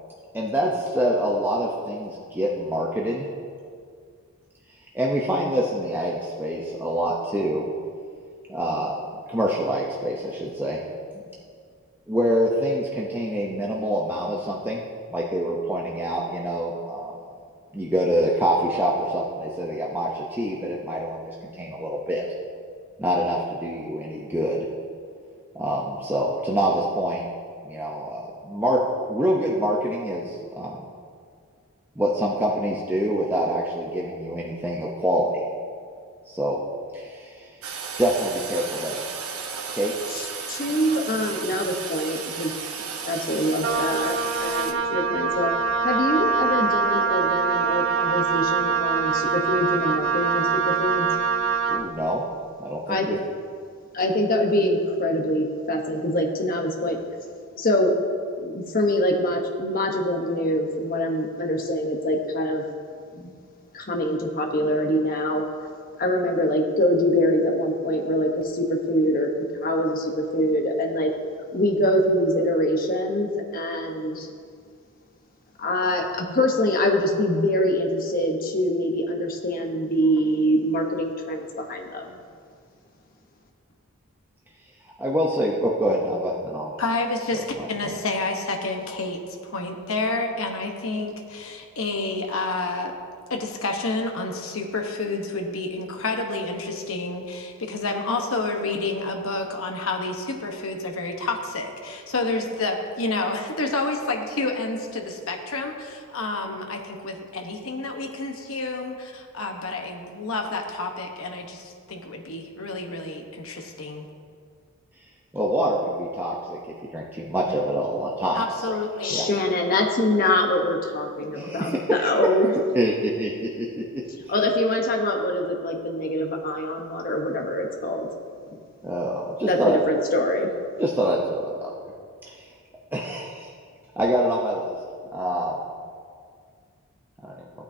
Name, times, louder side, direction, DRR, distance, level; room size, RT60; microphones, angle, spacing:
voice 1, 0.3-3.3 4.9-7.7 8.5-9.0 9.3-10.8 12.1-14.8 15.1-17.1 17.7-22.2 23.0-24.6 25.6-27.2 27.6-28.8 29.1-30.9 32.0-35.4 36.3-36.6 36.9-37.5 38.0-39.0 39.7-39.9 51.7-52.2 52.6-53.2 85.0-86.7 87.8-87.9 115.3-116.6 116.9-118.4 119.1-119.2 121.3-122.1 122.7-123.8 128.8-129.8 130.8-131.7 132.4-132.5 132.9-133.5 134.0-134.7 135.1-135.5 137.3-137.4, equal, 10° right, -3 dB, 0.6 m, -25 dB
Toilet flush, 37.6-44.7, right 6 dB, 85° right, 0.9 m, -34 dB
voice 2, 40.1-42.5 43.0-45.5 45.8-51.1 52.9-53.1 53.9-57.0 57.6-57.9 58.4-62.6 63.1-63.3 63.7-65.4 66.0-69.3 69.6-71.1 71.5-74.3 75.6-82.1 119.0-121.7 122.0-122.5 124.3-128.1 129.5-130.5, left 1 dB, 40° left, 3 dB, 0.9 m, -24 dB
Wind instrument woodwind instrument, 43.6-51.9, right 5 dB, 60° right, 0.5 m, -24 dB
voice 3, 86.8-92.9 93.3-114.1 118.3-119.3, left 3 dB, 70° left, 3 dB, 1.0 m, -29 dB
14.5 x 8.7 x 2.7 m, 2.1 s
head